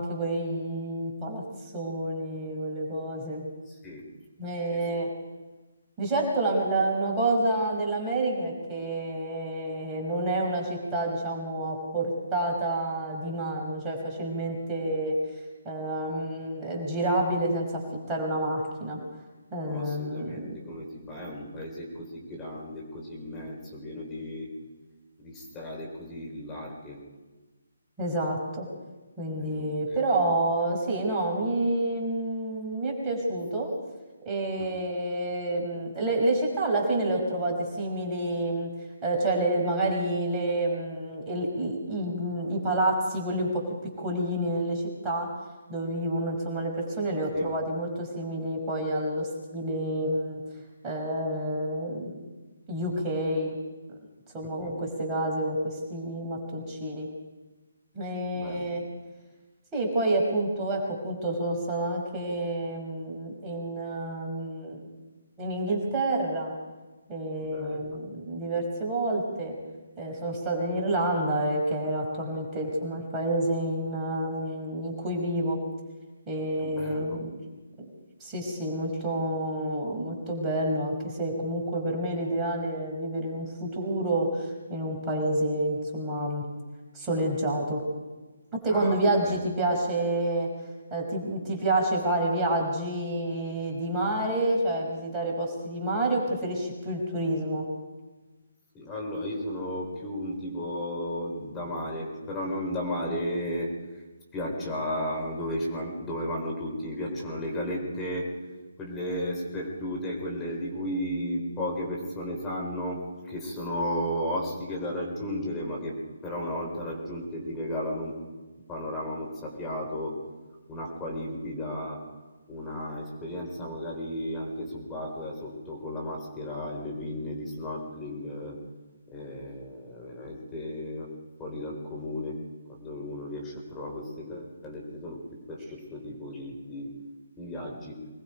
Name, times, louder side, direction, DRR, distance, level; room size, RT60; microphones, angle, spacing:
voice 1, 0.0-3.4 4.4-5.1 6.0-15.2 15.6-19.0 19.5-20.6 28.0-28.6 29.2-33.7 34.2-38.7 39.0-43.6 44.0-45.3 45.7-50.4 50.8-52.2 52.7-53.5 54.3-57.1 57.9-58.8 59.7-64.9 65.4-66.5 67.1-69.6 70.0-75.6 76.3-77.3 77.8-77.9 78.2-86.4 86.9-87.8 88.5-90.5 90.9-97.7, right 1 dB, 15° right, -1 dB, 5.1 m, -29 dB
voice 2, 19.6-24.5 25.2-27.0 29.4-30.0 34.6-34.7 47.3-47.5 54.6-54.7 58.3-58.7 67.4-68.0 76.6-77.2 88.7-89.4 98.7-103.7 104.3-108.3 108.8-116.0 116.2-118.2 118.7-120.2 120.7-122.0 122.5-128.5 129.1-131.1 131.4-132.4 132.7-135.2 135.5-136.9 137.4-138.0, equal, 15° left, -2 dB, 4.8 m, -34 dB
25.0 x 20.5 x 5.3 m, 1.2 s
figure-of-eight pair, 145°, 0 cm